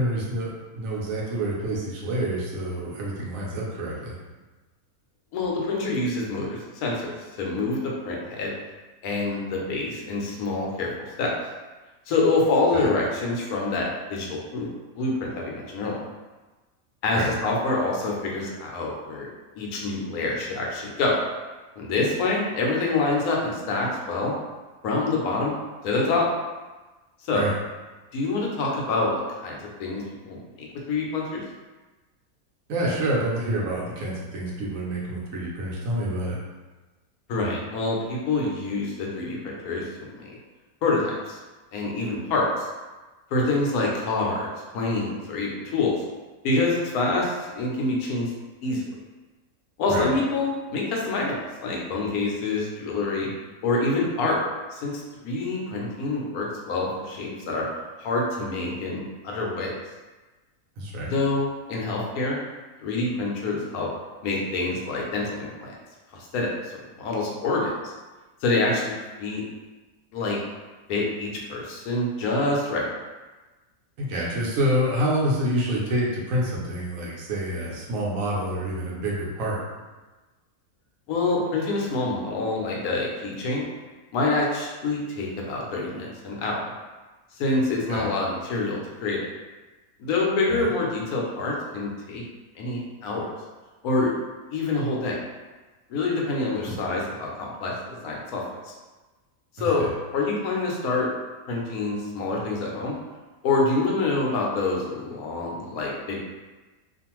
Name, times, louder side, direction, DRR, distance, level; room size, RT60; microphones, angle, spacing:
voice 1, 0.0-4.2 12.7-12.9 17.1-17.3 27.3-27.5 32.7-36.4 49.9-50.1 60.8-61.1 74.0-79.6 87.9-88.1 90.5-90.6 96.6-96.7 99.6-99.9, right 1 dB, 70° right, -4 dB, 1.0 m, -27 dB
voice 2, 5.3-8.5 9.0-10.9 11.2-11.3 12.1-14.7 15.0-16.0 17.0-19.3 19.5-21.1 21.8-24.3 24.8-25.5 25.8-26.3 27.2-27.5 28.1-31.4 37.3-40.4 40.8-41.4 41.7-42.7 43.3-44.5 44.7-45.9 46.4-48.3 48.6-49.0 49.8-53.3 53.6-54.4 54.7-57.6 58.0-59.7 61.1-62.4 62.8-63.9 64.2-65.8 66.3-67.9 68.4-68.9 69.2-69.4 70.1-70.4 70.9-72.8 81.1-83.7 84.1-86.6 87.3-89.2 90.0-92.2 92.6-93.3 93.8-94.1 94.5-95.2 95.9-98.7 99.5-99.9 100.1-101.1 101.5-103.0 103.4-106.2, left 3 dB, 85° left, -2 dB, 1.1 m, -26 dB
2.5 x 2.5 x 2.9 m, 1.2 s
omnidirectional pair, 1.5 m